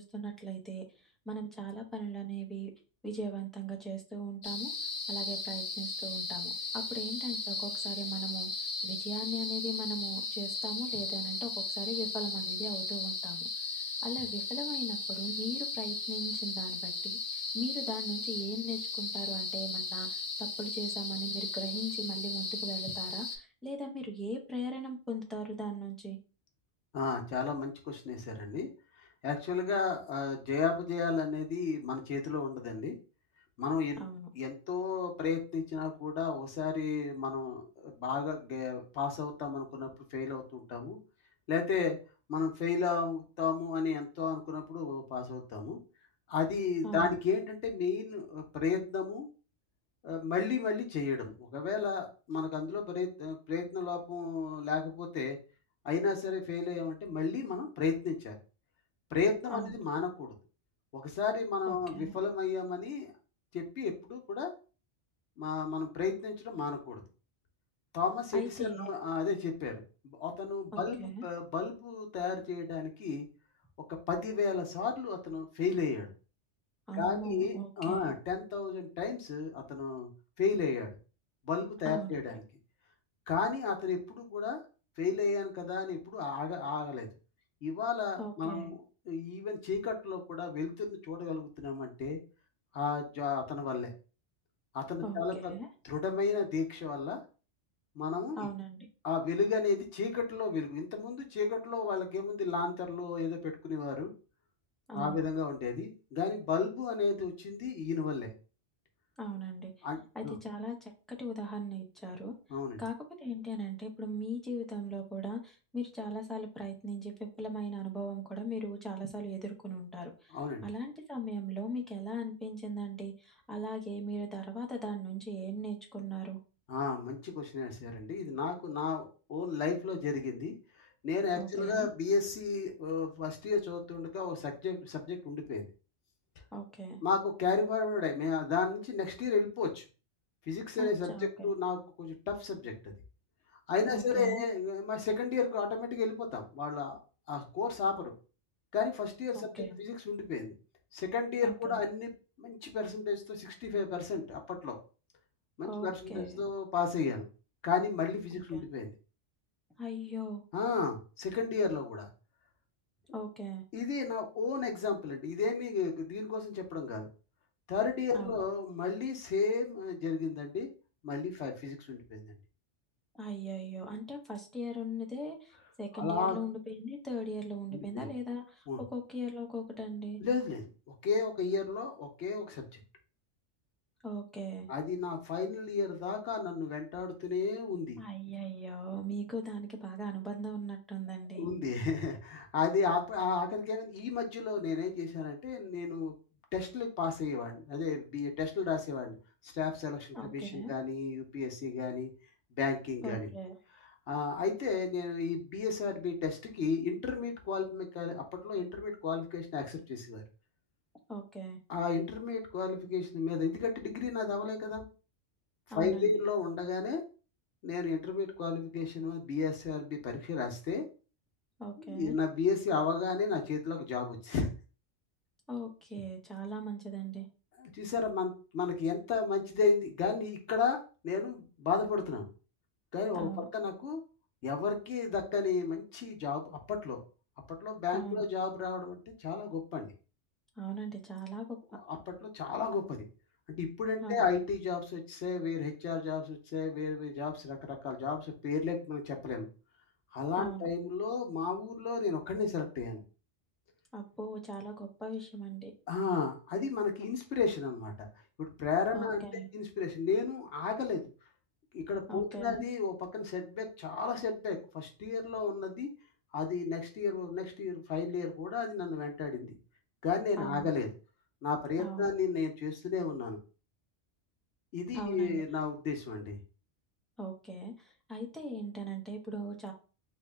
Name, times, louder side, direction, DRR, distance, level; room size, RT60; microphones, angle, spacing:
voice 1, 0.0-2.7 3.0-4.7 5.1-13.4 13.7-26.2 34.0-34.3 46.8-47.1 59.5-59.8 61.7-62.2 68.3-68.9 70.7-71.3 76.9-78.1 81.8-82.2 88.2-88.7 95.0-95.7 98.4-98.9 104.9-105.2 109.2-109.7 110.1-112.3 112.8-112.9 113.2-126.4 131.4-131.9 136.5-137.0 140.8-141.5 143.9-144.4 149.3-149.8 151.4-151.8 155.6-156.4 158.3-158.6 159.8-160.4 163.1-163.6 168.1-168.3 173.1-180.2 184.0-184.7 188.0-191.5 200.1-200.7 203.0-203.5 211.1-211.6 215.7-216.2 221.6-222.2 225.5-227.3 233.1-233.4 237.9-238.2 240.6-241.5 244.0-244.2 250.4-250.7 253.9-255.7 258.9-259.5 262.1-262.6 270.4-270.7 271.8-272.1 274.9-275.4 277.2-279.7, right 1 dB, ahead, -1 dB, 0.6 m, -39 dB
sound 1, 4.4-23.4, left 4 dB, 65° left, 1.0 m, -36 dB
voice 2, 26.9-28.7 29.2-32.9 33.6-34.0 34.3-41.0 41.5-42.0 42.3-45.8 46.3-49.3 50.0-55.4 55.8-58.4 59.1-60.3 60.9-63.1 63.5-64.5 65.4-67.0 67.9-73.3 74.1-76.1 77.0-80.1 80.4-80.9 81.4-82.4 83.3-84.6 85.0-87.1 87.6-92.2 92.7-93.9 94.7-95.5 95.8-97.2 98.0-98.5 99.0-104.1 104.9-108.3 109.8-110.3 112.5-112.8 120.3-120.7 126.7-130.5 130.8-135.7 137.0-139.8 140.5-142.7 143.7-147.0 147.3-148.1 148.7-150.5 150.9-152.1 152.4-154.8 155.6-157.3 157.6-158.9 160.5-162.1 163.7-167.1 167.7-170.7 171.0-172.3 175.9-176.4 177.7-178.1 178.7-178.8 180.2-182.8 184.7-188.0 191.3-196.1 196.5-199.2 199.4-202.1 202.6-203.3 204.1-210.2 211.7-214.8 215.8-217.0 217.6-220.8 221.9-224.5 227.6-232.3 232.9-234.0 234.4-237.0 237.6-239.9 241.9-243.0 243.5-249.5 250.1-253.0 255.9-258.1 258.4-259.2 259.5-261.0 261.7-265.9 266.3-269.5 270.0-270.9 271.4-273.4 274.7-276.4, left 5 dB, 85° left, 3 dB, 1.1 m, -33 dB
3.1 x 2.8 x 3.3 m, 0.35 s
omnidirectional pair, 1.2 m